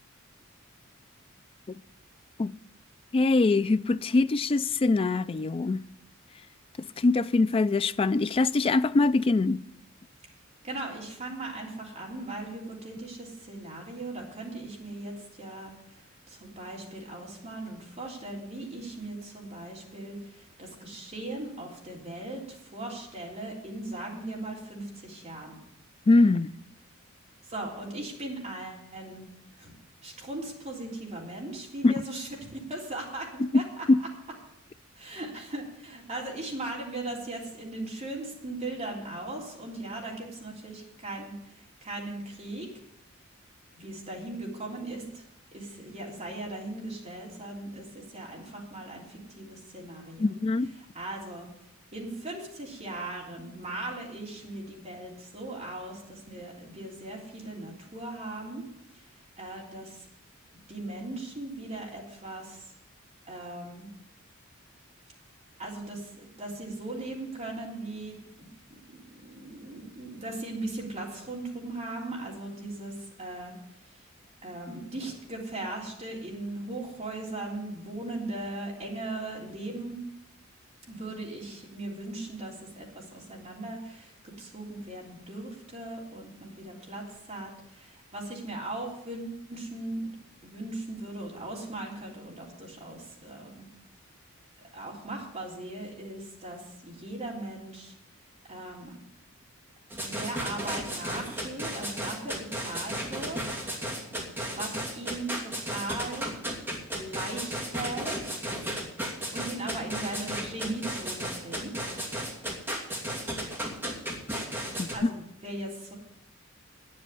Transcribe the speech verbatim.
Hey, hypothetisches Szenario. Das klingt auf jeden Fall sehr spannend. Ich lasse dich einfach mal beginnen. Genau, ich fange mal einfach an, weil hypothetisches Szenario, da könnte ich mir jetzt ja zum Beispiel ausmalen und vorstellen, wie ich mir zum Beispiel das Geschehen auf der Welt vorstelle in, sagen wir mal, fünfzig Jahren. Hm. So, und ich bin ein strunzpositiver Mensch, wie wir so schön hier sagen. Also ich male mir das jetzt in den schönsten Bildern aus und ja, da gibt es natürlich kein, keinen Krieg. Wie es dahin gekommen ist, ist ja, sei ja dahingestellt, sondern es ist ja einfach mal ein fiktives Szenario. Mhm. Also in fünfzig Jahren male ich mir die Welt so aus, dass wir, wir sehr viele Natur haben, äh, dass die Menschen wieder etwas... Ähm, Also, dass, dass sie so leben können, wie, dass sie ein bisschen Platz rundherum haben. Also dieses äh, ähm, dicht gefärschte, in Hochhäusern wohnende, enge Leben würde ich mir wünschen, dass es etwas auseinandergezogen werden dürfte und man wieder Platz hat. Was ich mir auch wünschen, wünschen würde und ausmalen könnte und auch durchaus äh, auch machbar sehe, ist, dass jeder Mensch ähm, der Arbeit nachgeht, also dafür bezahlt wird, was ihm total leicht fällt und ihn aber in seine Genie zurückbringt. Also wer jetzt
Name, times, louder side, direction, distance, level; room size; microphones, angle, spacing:
voice 1, 3.1-5.9 6.8-9.6 26.1-26.5 31.8-32.0 33.4-33.6 33.9-34.0 50.2-50.7 114.8-115.1, left 3 dB, 25° left, 0.4 m, -23 dB
voice 2, 10.6-25.6 27.4-29.3 29.5-29.7 30.0-33.6 34.9-42.7 43.8-45.2 45.5-50.3 50.9-51.5 51.9-58.7 58.9-59.0 59.4-60.1 60.7-62.7 63.3-63.9 65.6-68.2 68.7-73.5 73.8-74.0 74.4-80.0 80.9-90.1 90.4-93.7 94.7-97.9 98.5-98.9 100.0-103.4 104.1-104.2 104.5-106.3 106.9-108.4 109.3-111.7 114.9-115.9, right 2 dB, 35° right, 3.3 m, -38 dB
sound 1, 99.9-114.9, equal, 10° right, 2.7 m, -34 dB
9.9 x 7.6 x 9.5 m
head